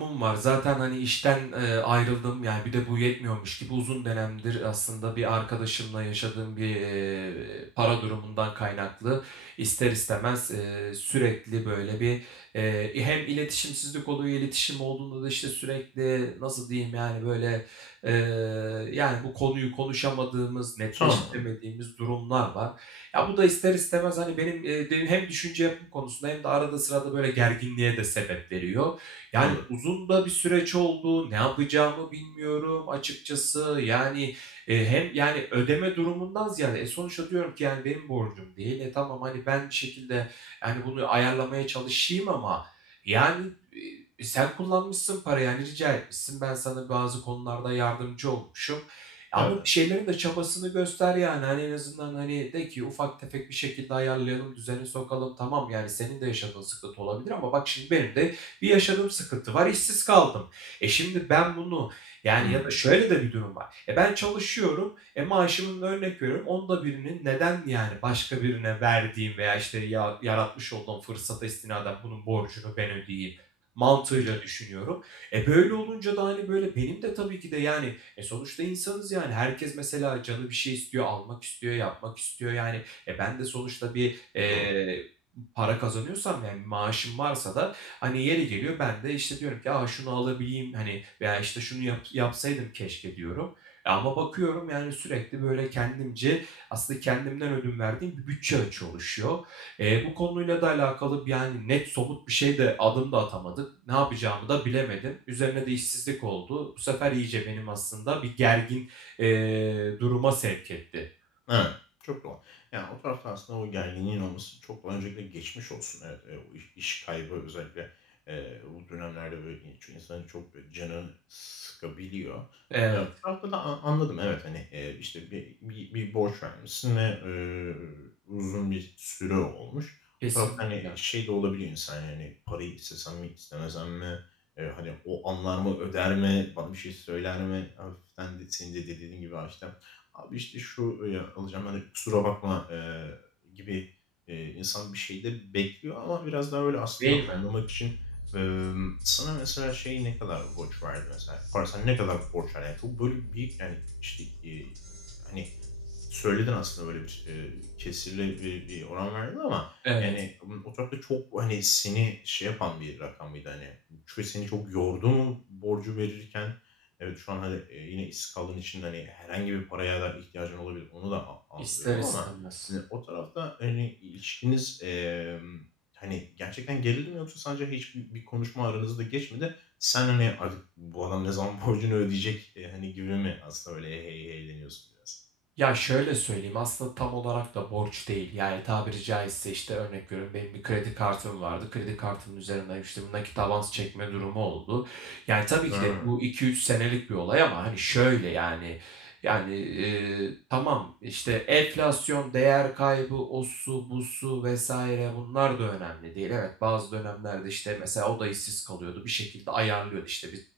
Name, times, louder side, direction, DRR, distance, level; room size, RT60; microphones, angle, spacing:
voice 1, 0.0-29.5 29.8-42.6 43.0-73.3 73.8-85.0 85.6-103.5 103.9-111.0 122.7-123.1 130.2-130.4 130.8-130.9 147.0-147.4 159.8-160.1 171.6-172.7 185.6-210.4, right 5 dB, 65° right, 2 dB, 0.8 m, -28 dB
voice 2, 20.9-21.4 29.4-29.6 49.4-49.5 62.4-62.7 84.5-84.7 111.5-111.8 112.0-117.8 118.3-122.4 122.9-129.9 130.3-134.2 134.6-143.2 143.5-143.8 144.3-147.9 148.3-153.8 154.0-154.7 155.3-155.4 156.1-163.7 164.1-166.5 167.0-172.2 172.7-175.6 176.0-179.5 179.8-184.8 185.1-185.2 195.7-196.1, left 5 dB, 60° left, 4 dB, 0.7 m, -33 dB
sound 1, 147.1-158.8, left 1 dB, 80° right, 1.5 m, -38 dB
2.7 x 2.3 x 3.0 m, 0.30 s
supercardioid pair, 125°, 0 cm